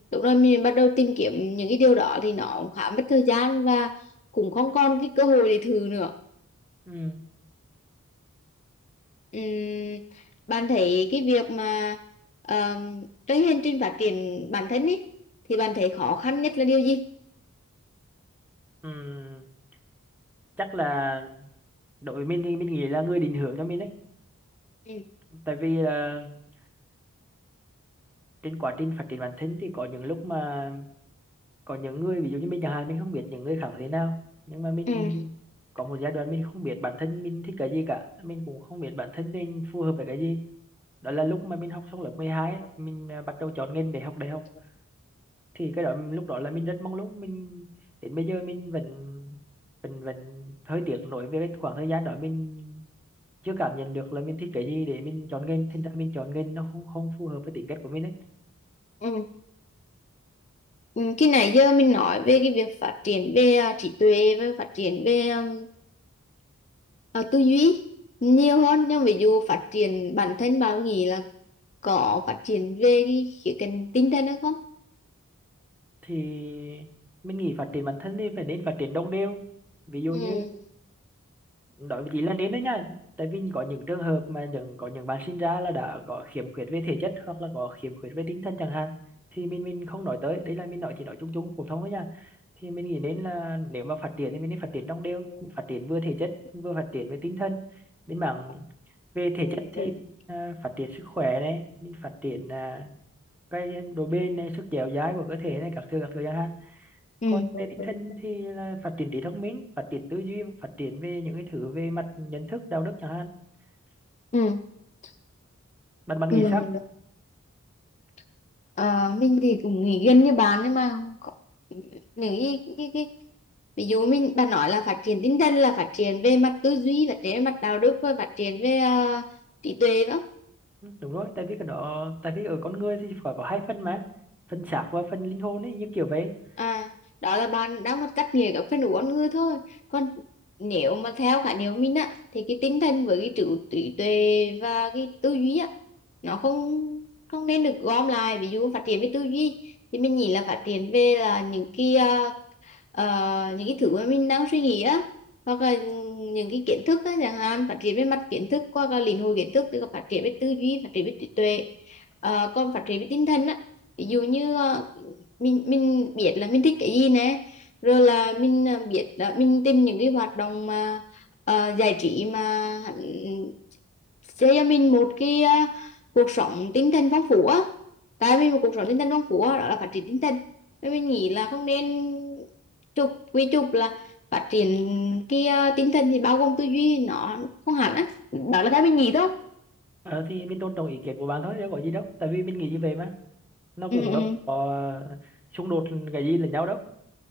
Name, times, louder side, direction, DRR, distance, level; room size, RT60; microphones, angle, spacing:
voice 1, 0.1-4.0 4.3-6.1 9.3-10.0 10.5-12.0 12.4-15.0 15.5-17.0 24.9-25.0 34.9-35.2 59.0-59.3 61.0-65.7 67.1-67.8 68.2-71.3 71.8-74.6 80.1-80.5 95.3-95.4 99.4-99.9 107.2-108.0 114.3-114.6 116.3-116.8 118.8-121.3 121.7-123.1 123.8-129.3 129.6-130.3 136.6-136.9 137.2-139.6 139.9-140.2 140.6-145.7 146.2-147.0 147.3-149.6 149.9-152.4 152.7-155.1 155.5-163.6 164.0-173.5 174.4-177.7 178.2-180.4 180.8-182.5 183.0-184.0 184.3-189.4 193.9-194.4, left 3 dB, 30° left, 7 dB, 0.4 m, -23 dB
voice 2, 6.9-7.2 18.8-19.5 20.6-21.5 22.0-23.9 25.5-26.3 28.4-30.9 31.7-34.1 34.5-35.3 35.7-40.4 41.0-44.4 45.5-47.7 48.0-49.4 49.8-52.9 53.4-58.1 76.0-76.9 77.2-79.4 79.9-80.5 81.8-88.9 89.3-92.3 92.6-97.6 98.1-98.6 99.1-99.9 100.3-102.9 103.5-106.5 106.8-106.9 107.3-109.7 109.9-113.3 116.1-116.6 130.8-134.0 134.5-136.3 190.0-193.1 193.8-195.2 195.5-196.8, equal, 10° right, 6 dB, 1.1 m, -31 dB
16.0 x 6.4 x 7.0 m, 0.74 s
head